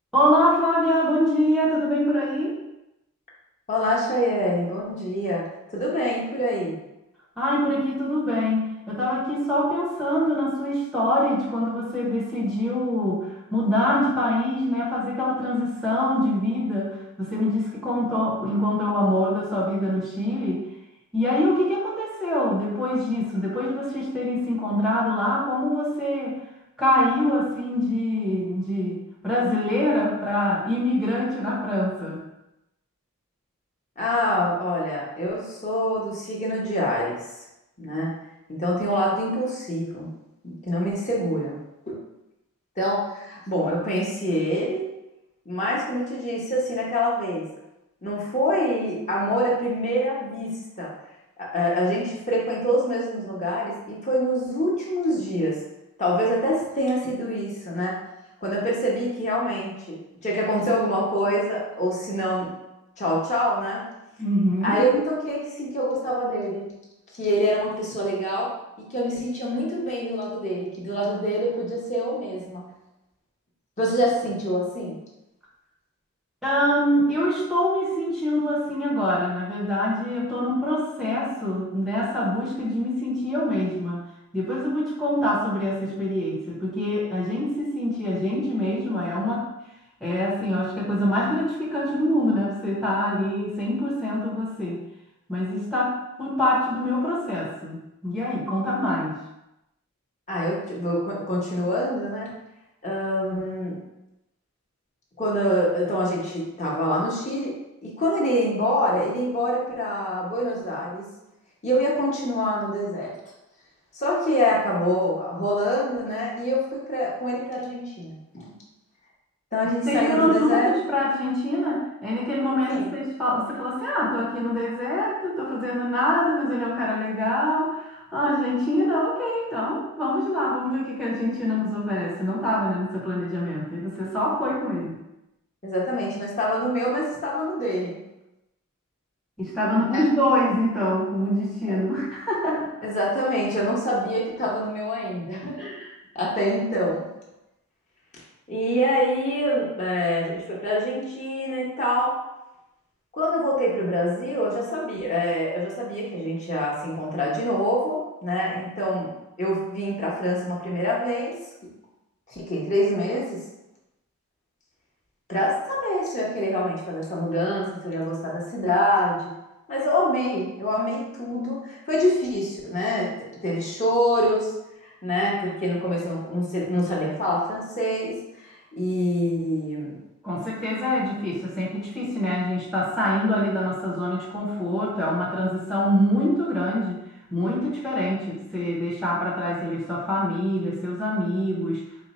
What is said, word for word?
Olá, Flávia, bom dia, tudo bem por aí? Olá, Chayane, bom dia. Tudo bem por aí? Ai, por aqui tudo bem. Eu estava aqui só pensando na sua história de quando você decidiu mudar de país, né, fazer aquela transição de vida. Você me disse que contou, encontrou o amor da sua vida no Chile. E aí, o que que aconteceu depois disso? Depois de vocês terem se encontrado lá, como você caiu assim de, de brasileira para imigrante na França? Ah, olha, eu sou do signo de Áries, né? Então tem um lado impulsivo, que não me segura. Então, bom, eu conheci ele, mas como eu te disse assim naquela vez, não foi amor à primeira vista. A, a- a gente frequentou os mesmos lugares e foi nos últimos dias, talvez até tenha sido isso, né? Quando eu percebi que realmente tinha que acontecer alguma coisa, ou se não, tchau, tchau, né? Aí eu Uhum. me toquei que sim, que eu gostava dele, que ele era uma pessoa legal e que eu me sentia muito bem do lado dele, que do lado dele eu podia ser eu mesma. Você já se sentiu assim? Ahn, eu estou me sentindo assim agora. Na verdade, eu estou num processo dessa busca de me sentir eu mesma. Depois eu vou te contar sobre essa experiência, porque a gente se sentir a gente mesma é uma, é assim, eu acho que é a coisa mais gratificante do mundo, né? Você tá ali cem por cento você. Mas está por parte do meu processo. E aí, conta mais. Ah, eu tipo, eu co- continuando, né? Quando então a gente estava lá no Chile e quando ele ia embora, ele ia embora para Buenos Aires e eu ia continuar no deserto. Só que é, acabou rolando, né? E eu fui pra- com ele para Argentina. Então a gente Vocês saiu do foram juntos deserto. para a Argentina? Aí naquele momento Sim, vocês falam, você falou assim: ah, tô aqui no deserto, tô fazendo nada, mas ele é um cara legal. Ah, Argentina, ok, então vamos lá, vamos ver o que que a Argentina nos oferece. Não estava, né, no seu planejamento, e você só foi com ele. exatamente. Não estava no meu, mas estava no dele. Estava no- os É, dois, então, como destino. exatamente. Eu não sabia que estava no meu ainda, até então. E aí, é, a gente foi para Argentina e tal. Quando eu voltei para o Brasil, eu já sabia, é, eu já sabia que a gente ia se encontrar de novo, né? Então, eu vim para a França uma primeira vez, fiquei três meses para saber se eu ia querer realmente fazer essa mudança, se eu ia gostar da cidade. Mas eu amei, eu amei tudo. Foi difícil, né? Teve choros, né? Porque no começo eu não, não sei- não sabia falar francês e Com certeza é difícil, é sempre difícil, né? A gente está saindo ali da nossa zona de conforto, é uma transição muito grande, muito diferente. Você deixar para trás ali sua família, seus amigos.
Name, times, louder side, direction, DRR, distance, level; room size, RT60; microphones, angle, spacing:
voice 1, 0.1-2.6 7.4-20.6 21.1-26.4 26.8-32.2 64.2-64.8 76.4-84.0 84.3-89.5 90.0-94.8 95.3-99.2 119.9-135.0 139.4-142.7 145.6-145.9 180.2-187.0 187.3-191.8, left 1 dB, ahead, -7 dB, 0.7 m, -25 dB
voice 2, 3.7-5.4 5.7-6.8 34.0-37.2 37.8-38.1 38.6-40.1 40.4-41.6 41.9-42.0 42.8-44.9 45.5-47.4 48.0-50.9 51.4-55.6 56.0-58.0 58.4-59.7 60.2-62.5 63.0-63.8 64.6-66.7 67.2-68.5 68.8-72.6 73.8-75.0 100.3-102.3 102.8-103.8 105.2-107.5 107.8-111.0 111.6-113.1 113.9-118.4 119.5-120.7 122.7-122.9 135.6-138.0 139.9-140.0 141.7-141.8 142.8-145.6 146.1-147.0 148.5-152.2 153.1-159.1 159.4-161.3 162.3-163.4 165.3-169.2 169.7-173.1 173.4-174.5 175.0-178.2 178.4-180.0, equal, 30° left, -5 dB, 0.9 m, -25 dB
4.2 x 2.2 x 4.1 m, 0.91 s
head